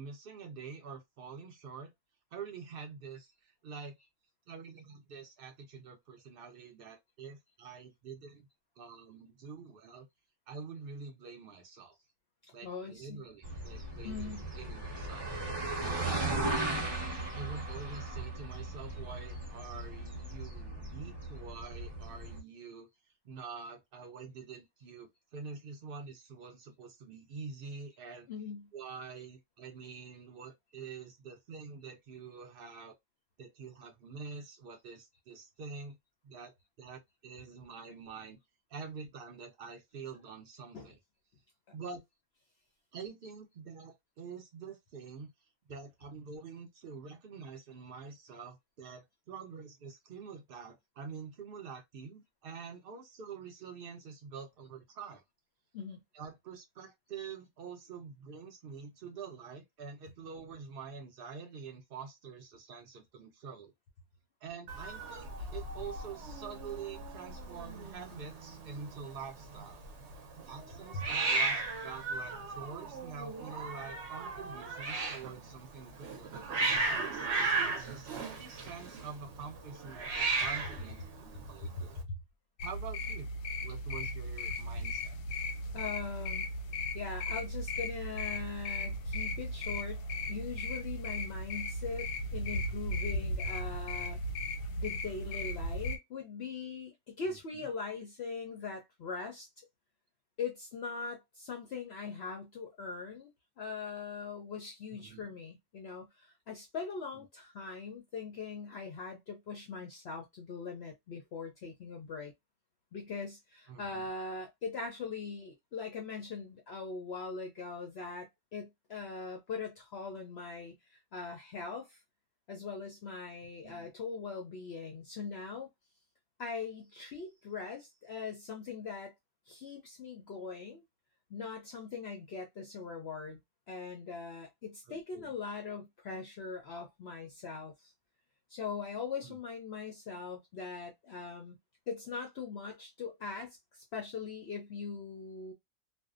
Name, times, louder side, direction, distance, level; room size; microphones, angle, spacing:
voice 1, 0.0-1.9 2.3-4.0 4.5-8.5 8.8-10.1 10.5-12.0 12.5-15.3 15.9-16.6 17.3-22.9 23.2-28.3 28.7-33.0 33.4-36.0 36.2-38.4 38.7-41.0 41.7-42.0 42.9-45.3 45.7-55.2 56.1-63.7 64.4-69.8 70.5-76.4 76.8-82.0 82.6-83.3 83.6-85.2 97.2-97.7 104.9-105.3 107.1-107.3 113.7-114.1 123.6-123.9 134.9-135.3 139.2-139.4, right 5 dB, 85° right, 0.5 m, -46 dB
voice 2, 12.6-13.3 14.0-14.5 28.3-28.7 40.7-41.0 41.7-41.8 55.7-56.0 70.9-71.1 81.6-82.2 85.7-86.5 86.9-90.0 90.3-94.2 94.8-99.5 100.4-112.3 112.9-122.0 122.5-125.7 126.4-129.1 129.5-130.8 131.3-133.4 133.7-137.9 138.5-141.6 141.9-145.5, left 5 dB, 65° left, 0.6 m, -41 dB
sound 1, 13.4-22.4, right 2 dB, 25° right, 0.6 m, -37 dB
Hiss, 64.7-82.0, right 3 dB, 60° right, 0.8 m, -36 dB
sound 2, 82.6-96.0, left 1 dB, 90° left, 1.1 m, -36 dB
2.6 x 2.1 x 2.4 m
omnidirectional pair, 1.6 m